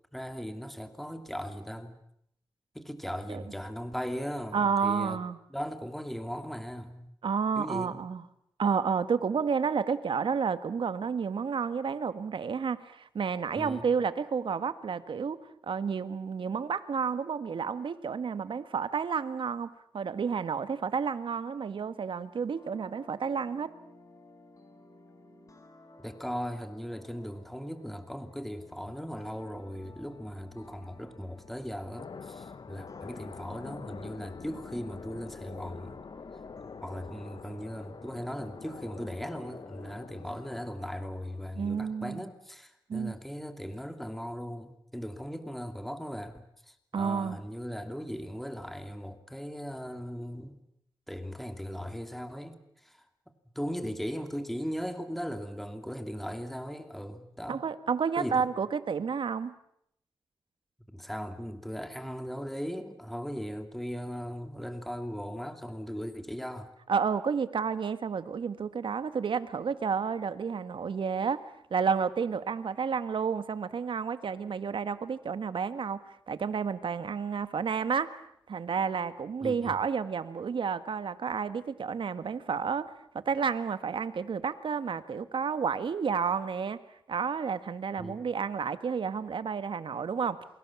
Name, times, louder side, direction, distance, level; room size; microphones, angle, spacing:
voice 1, 0.1-2.0 2.7-5.2 5.5-7.1 7.6-8.0 13.6-13.9 26.0-36.0 36.8-50.6 51.1-53.0 53.5-57.6 58.2-58.4 60.9-66.7 79.4-79.8 88.0-88.2, equal, ahead, 2.6 m, -38 dB
voice 2, 4.5-5.4 7.2-8.2 8.6-23.8 41.6-42.2 42.9-43.2 46.9-47.4 57.5-59.5 66.9-78.2 78.5-86.8 87.1-90.4, right 6 dB, 75° right, 1.6 m, -31 dB
sound 1, 22.6-41.9, left 2 dB, 40° left, 5.4 m, -56 dB
sound 2, 32.0-40.8, left 5 dB, 60° left, 1.4 m, -45 dB
28.0 x 24.5 x 7.2 m
cardioid pair, 70°, 9 cm